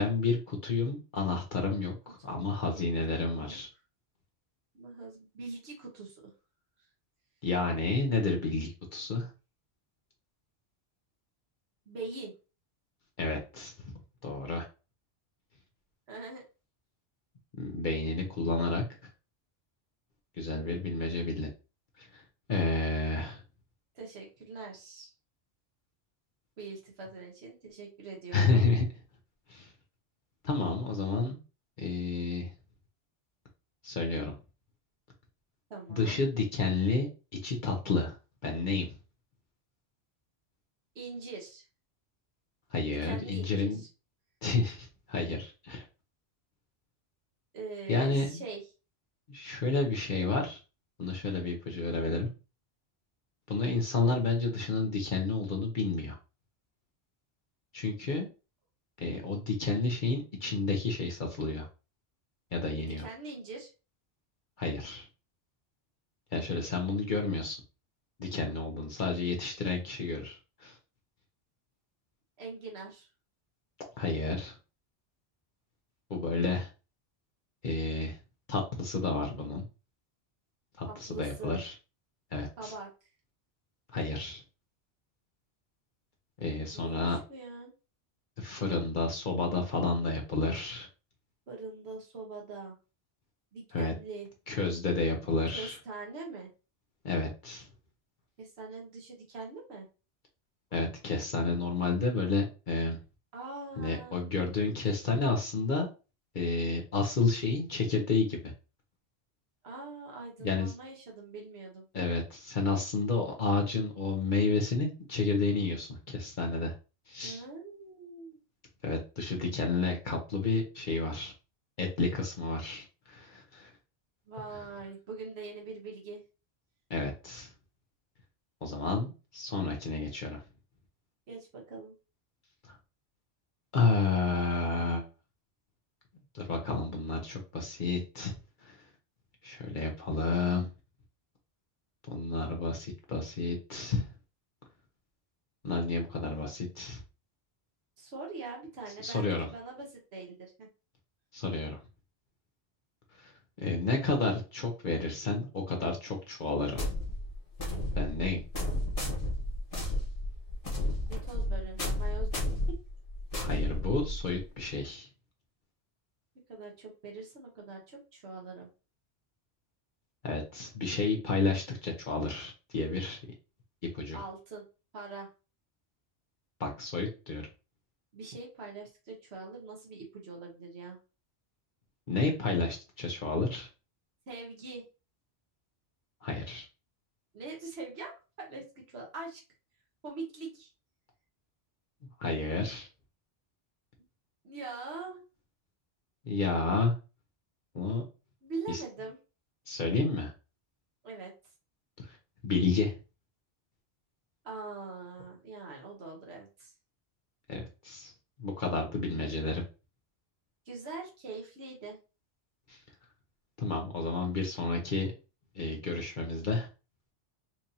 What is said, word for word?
Ben bir kutuyum, anahtarım yok ama hazinelerim var. Daha- Bilgi kutusu. Yani nedir bilgi kutusu? Beyin. Evet, doğru. Beynini kullanarak güzel bir bilmece bildin. Ee, Teşekkürler. Bu iltifatın için teşekkür ediyorum. tamam, o zaman ee, söylüyorum. Tamam. Dışı dikenli, içi tatlı. Ben neyim? İncir. Hayır, Dikenli incirin... incir. Hayır. Ee, Yani şey. şöyle bir şey var. Buna şöyle bir ipucu verebilirim. Bunu insanlar bence dışının dikenli olduğunu bilmiyor. Çünkü e, o dikenli şeyin içindeki şey satılıyor ya da yeniyor. Dikenli incir. Hayır. Yani şöyle sen bunu görmüyorsun. Dikenli olduğunu. Sadece yetiştiren kişi görür. Enginar. Hayır. Bu böyle e, tatlısı da var bunun. Tatlısı da Tatlısı. yapılır. Evet. Kabak. Hayır. E, sonra Neymiş bu ya? fırında, sobada falan da yapılır. Fırında, sobada. Evet. Dikenli. Közde de yapılır. Kestane mi? Evet. Kestanenin dışı dikenli mi? Evet. Kestane normalde böyle e, hani Aa, o gördüğün kestane aslında e, asıl şeyin çekirdeği gibi. aa, Yani aydınlanma yaşadım bilmiyordum. evet, sen aslında o ağacın o meyvesinin çekirdeğini yiyorsun kestanede. Hmm, Evet, dışı dikenle kaplı bir şey var. Etli kısmı var. vay, bugün de yeni bir bilgi. Evet. O zaman sonrakine geçiyorum. Geç bakalım. Aa, dur bakalım, bunlar çok basit. Şöyle yapalım. Bunlar basit basit. Bunlar niye bu kadar basit? Sor ya bir S- tane. Belki Soruyorum. bana basit değildir. Heh. Soruyorum. E, ne kadar çok verirsen o kadar çok çoğalırım. Ben neyim? Mitoz bölünme, mayoz bölünme. Hayır, bu soyut bir şey. Ne kadar çok verirsen o kadar çok çoğalırım. Evet, bir şey paylaştıkça çoğalır diye bir ipucu. Altın, para. Bak, soyut diyorum. Bir şey paylaştıkça çoğalır. Nasıl bir ipucu olabilir ya? Neyi paylaştıkça çoğalır? Sevgi. Hayır. Neydi sevgi? Paylaştıkça çoğalır. Aşk. Komiklik. Hayır. Ya Ya, bunu is- bilemedim. söyleyeyim mi? Evet. Bilgi. Aa, yani o da olur evet. Evet. Bu kadardı bilmecelerim. Güzel, keyifliydi. Tamam, o zaman bir sonraki e, görüşmemizde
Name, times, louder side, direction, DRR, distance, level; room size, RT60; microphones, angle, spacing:
voice 1, 0.0-3.7 7.4-9.3 13.2-13.9 14.2-14.7 17.5-18.8 20.4-21.5 22.0-22.2 22.5-23.4 28.3-28.9 29.5-29.7 30.4-31.4 31.8-32.5 33.8-34.3 35.9-37.1 37.4-38.2 38.4-38.9 42.7-43.8 44.4-45.8 47.9-48.4 49.3-50.6 51.0-52.3 53.5-56.2 57.7-58.3 59.0-61.7 62.5-63.1 64.6-65.1 66.3-67.6 68.2-70.8 74.0-74.5 76.1-76.7 77.6-78.2 78.5-79.7 80.8-81.7 82.3-82.7 83.9-84.4 86.4-87.2 88.4-90.9 93.7-93.9 94.5-95.8 97.0-97.7 100.7-103.0 103.8-105.9 106.3-108.5 110.4-110.7 111.9-116.7 117.1-117.4 118.8-121.3 121.8-123.7 126.9-127.5 128.6-130.4 133.7-135.1 136.3-138.3 138.6-138.8 139.4-140.7 142.1-144.1 145.6-147.0 149.0-149.5 151.3-151.8 153.2-153.3 153.6-156.8 157.9-158.4 163.4-165.1 170.2-173.2 173.9-174.2 176.6-177.4 182.1-183.7 186.2-186.6 192.2-192.9 196.2-196.9 197.7-198.1 198.7-198.8 199.7-200.3 202.1-202.2 202.4-202.9 207.5-208.1 208.4-209.6 212.7-212.8 213.6-215.1 215.5-216.7, left 3 dB, 50° left, 1 dB, 0.8 m, -31 dB
voice 2, 2.3-3.6 4.7-6.3 11.9-12.3 16.1-16.4 23.9-25.1 26.6-28.7 35.7-36.2 40.9-41.7 43.0-43.9 47.5-48.6 62.8-63.7 72.4-73.1 80.9-81.6 82.6-82.9 86.7-87.7 91.5-92.7 93.5-94.3 95.5-96.5 98.4-99.9 103.3-104.2 109.6-111.9 117.2-118.4 124.3-126.2 131.3-131.9 148.0-150.7 161.1-162.8 166.5-168.7 174.1-174.6 174.9-175.3 178.1-181.0 184.3-184.8 187.3-188.1 188.4-189.4 190.0-190.7 194.4-195.2 198.4-199.2 201.0-201.3 204.4-206.7 210.7-212.0, right 3 dB, 75° right, 0 dB, 1.3 m, -43 dB
sound 1, 156.8-164.4, left 1 dB, 35° left, 1.3 m, -32 dB
4.5 x 2.6 x 2.7 m, 0.31 s
omnidirectional pair, 1.1 m